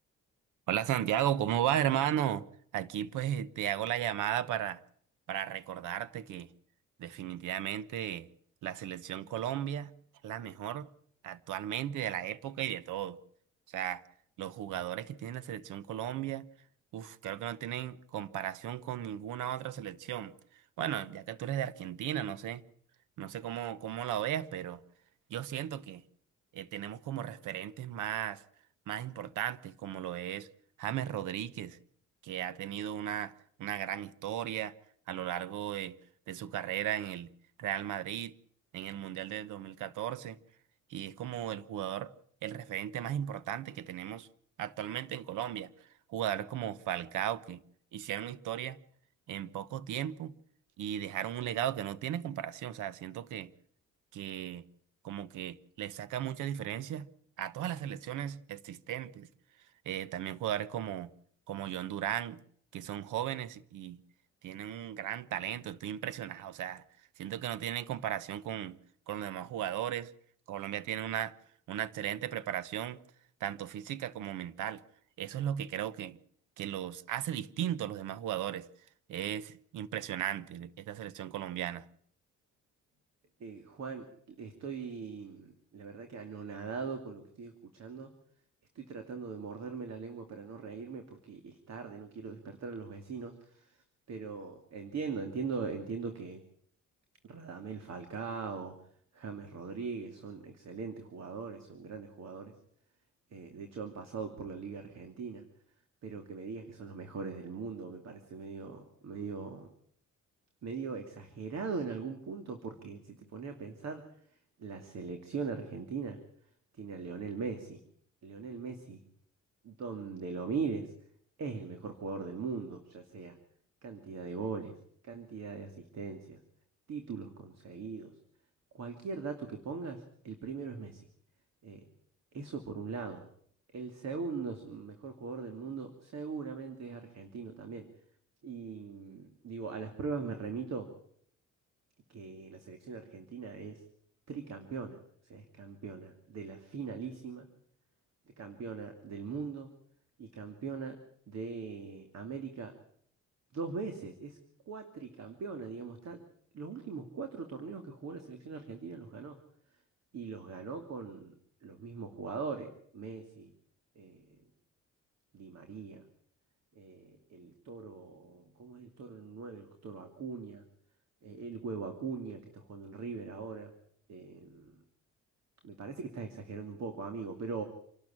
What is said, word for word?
Hola Santiago, ¿cómo vas, hermano? Aquí pues te hago la llamada para, para recordarte que definitivamente la selección Colombia es la mejor actualmente de la época y de todo. O sea, los jugadores que tiene la selección Colombia, uf, creo que no tienen comparación con ninguna otra selección. Bueno, ya que tú eres de Argentina, no sé, no sé cómo, cómo lo veas, pero yo siento que eh, tenemos como referentes más más importantes, como lo es James Rodríguez, que ha tenido una, una gran historia a lo largo de, de su carrera en el Real Madrid, en el Mundial de dos mil catorce, y es como el jugador, el referente más importante que tenemos actualmente en Colombia. Jugadores como Falcao, que hicieron historia en poco tiempo y dejaron un legado que no tiene comparación. O sea, siento que, que como que le saca mucha diferencia a todas las selecciones existentes. Eh, también jugadores como, como John Durán, que son jóvenes y tienen un gran talento. Estoy impresionado. O sea, siento que no tienen comparación con, con los demás jugadores. Colombia tiene una, una excelente preparación, tanto física como mental. Eso es lo que creo que, que los hace distintos a los demás jugadores. Es impresionante esta selección colombiana. Eh, Juan, estoy, la verdad que anonadado con lo que estoy escuchando. Estoy tratando de morderme la lengua para no reírme porque es tarde, no quiero despertar a los vecinos. Pero entiendo, entiendo, entiendo que Radamel Falcao, James Rodríguez son excelentes jugadores, son grandes jugadores. Eh, de hecho, han pasado por la Liga Argentina. Pero que me digas que son los mejores del mundo me parece medio, medio medio exagerado en algún punto, porque si te pones a pensar, la selección argentina tiene a Lionel Messi. Lionel Messi, donde lo mires, es el mejor jugador del mundo, ya sea cantidad de goles, cantidad de asistencias, títulos conseguidos. Cualquier dato que pongas, el primero es Messi. Eh, eso por un lado. El segundo mejor jugador del mundo seguramente es argentino también. Y digo, a las pruebas me remito que la selección argentina es tricampeona, o sea, es campeona de la finalísima, de campeona del mundo y campeona de América dos veces, es cuatricampeona, digamos, está, los últimos cuatro torneos que jugó la selección argentina los ganó, y los ganó con los mismos jugadores, Messi, eh, Di María, eh, el toro, ¿cómo es el toro en nueve? El toro Acuña, eh, el huevo Acuña, que está jugando en River ahora. Eh, me parece que estás exagerando un poco, amigo, pero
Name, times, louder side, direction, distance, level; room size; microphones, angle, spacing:
voice 1, 0.7-2.4 2.7-4.8 5.3-6.5 7.0-8.3 8.6-9.9 10.2-10.9 11.2-13.2 13.7-14.0 14.4-16.5 16.9-20.3 20.8-22.6 23.2-24.8 25.3-26.0 26.5-28.4 28.9-30.5 30.8-31.8 32.2-33.3 33.6-34.7 35.1-36.0 36.3-37.3 37.6-38.3 38.7-40.4 40.9-42.1 42.4-44.3 44.6-45.7 46.1-47.6 47.9-48.8 49.3-50.3 50.8-53.5 54.1-54.6 55.0-57.1 57.4-59.3 59.9-61.1 61.5-62.4 62.7-64.0 64.4-66.8 67.2-68.8 69.1-70.1 70.5-71.3 71.7-73.0 73.4-74.8 75.2-76.2 76.6-78.7 79.1-81.8, right 11 dB, 85° right, 1.0 m, -35 dB
voice 2, 83.4-88.1 88.7-96.4 97.2-98.7 99.1-102.5 103.3-105.4 106.0-109.7 110.6-114.0 114.6-116.2 116.7-117.8 118.2-119.0 119.6-120.9 121.4-123.4 123.8-124.8 125.0-126.4 126.9-128.1 128.7-131.1 131.6-131.8 132.3-133.2 133.7-137.8 138.4-140.9 142.1-143.8 144.3-147.5 148.4-149.7 150.2-151.0 151.3-152.7 153.5-154.4 154.7-156.2 156.5-159.4 160.1-161.3 161.6-163.5 164.0-164.4 165.3-166.0 166.7-170.6 171.2-173.7 174.1-174.8 175.6-177.6, right 5 dB, 60° right, 2.7 m, -40 dB
27.0 x 12.5 x 8.7 m
cardioid pair, 90°, 30 cm